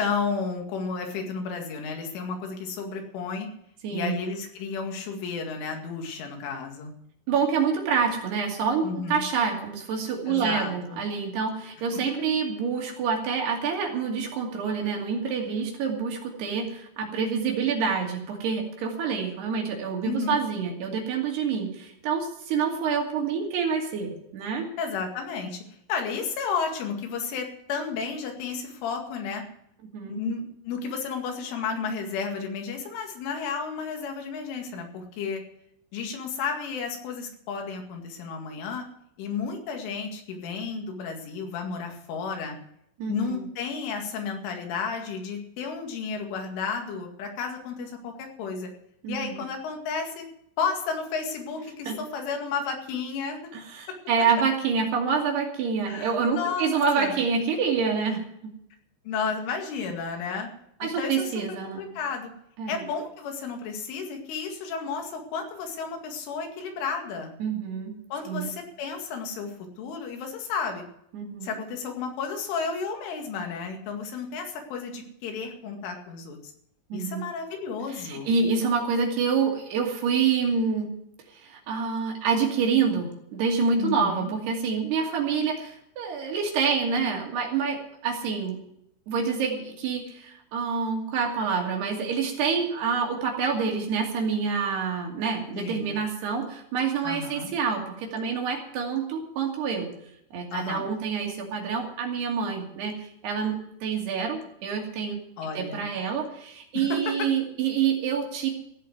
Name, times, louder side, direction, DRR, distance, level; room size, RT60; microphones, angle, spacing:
voice 1, 0.0-3.5 3.9-6.9 8.8-9.3 10.3-11.0 11.9-12.0 20.0-20.4 24.8-25.6 25.9-29.4 30.1-35.4 35.9-38.9 39.2-42.6 43.1-48.7 49.1-50.3 50.6-53.4 53.9-54.0 55.9-57.2 59.1-60.5 60.8-61.3 61.6-62.3 62.7-67.3 68.1-70.8 71.4-76.4 76.9-78.3 83.8-84.3 95.6-95.9 97.0-97.5 100.5-100.9 105.4-105.9 106.7-107.0, left 5 dB, 90° left, 3 dB, 4.7 m, -32 dB
voice 2, 3.8-4.2 7.3-24.7 29.9-30.2 43.0-43.4 49.0-49.4 51.9-52.0 53.5-58.2 60.8-61.9 62.6-62.8 67.4-68.0 68.3-68.5 71.1-71.5 76.9-77.3 77.9-80.9 81.3-88.6 89.1-99.9 100.3-105.2 105.5-108.5, right 6 dB, 65° right, 1 dB, 4.3 m, -27 dB
16.0 x 8.4 x 7.8 m, 0.73 s
omnidirectional pair, 5.4 m